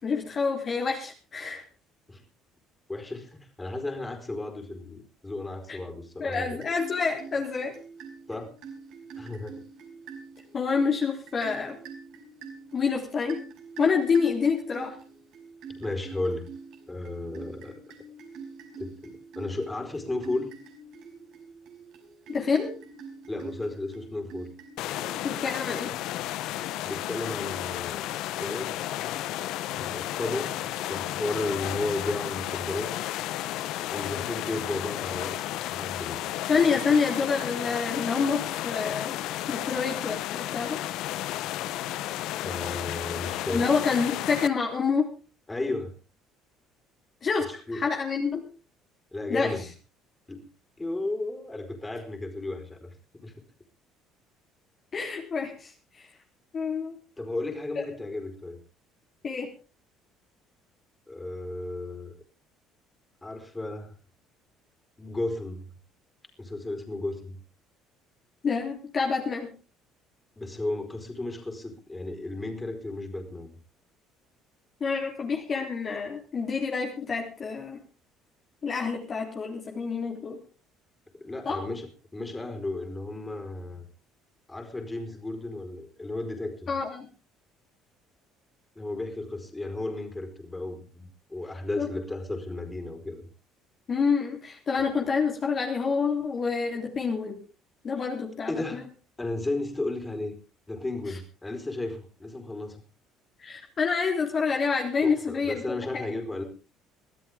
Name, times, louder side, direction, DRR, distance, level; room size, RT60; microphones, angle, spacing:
voice 1, 0.0-1.6 5.7-5.8 6.2-7.7 10.5-11.7 12.7-13.4 13.8-15.0 22.3-22.7 25.2-25.9 36.5-39.2 39.5-40.8 43.5-45.1 47.2-48.4 49.3-49.5 54.9-56.1 56.5-56.9 59.2-59.5 68.4-69.5 74.8-77.8 78.6-80.4 81.4-81.6 86.7-87.1 91.8-91.9 93.9-97.4 97.8-98.8 103.4-105.6 105.9-106.1, left 5 dB, 45° left, 0 dB, 3.4 m, -27 dB
voice 2, 2.9-6.6 8.3-8.5 9.1-9.6 15.8-16.5 16.9-17.8 18.8-20.5 23.3-24.5 26.8-28.1 28.4-28.8 29.7-32.9 33.9-35.4 35.7-36.3 42.4-43.6 45.5-45.9 47.5-47.8 49.1-49.7 50.3-50.5 50.8-52.9 53.2-53.3 57.2-58.6 61.1-62.1 63.2-63.9 65.0-65.7 66.4-67.4 70.4-73.5 81.2-83.8 84.5-86.7 88.7-93.2 98.5-98.9 99.2-100.3 100.7-102.8 105.0-106.4, left 2 dB, 15° left, 5 dB, 4.7 m, -34 dB
sound 1, 6.3-25.5, right 5 dB, 70° right, 5.4 m, -45 dB
sound 2, 24.8-44.5, left 14 dB, 70° left, 0.8 m, -33 dB
23.0 x 13.5 x 3.6 m, 0.34 s
supercardioid pair, 70°, 0 cm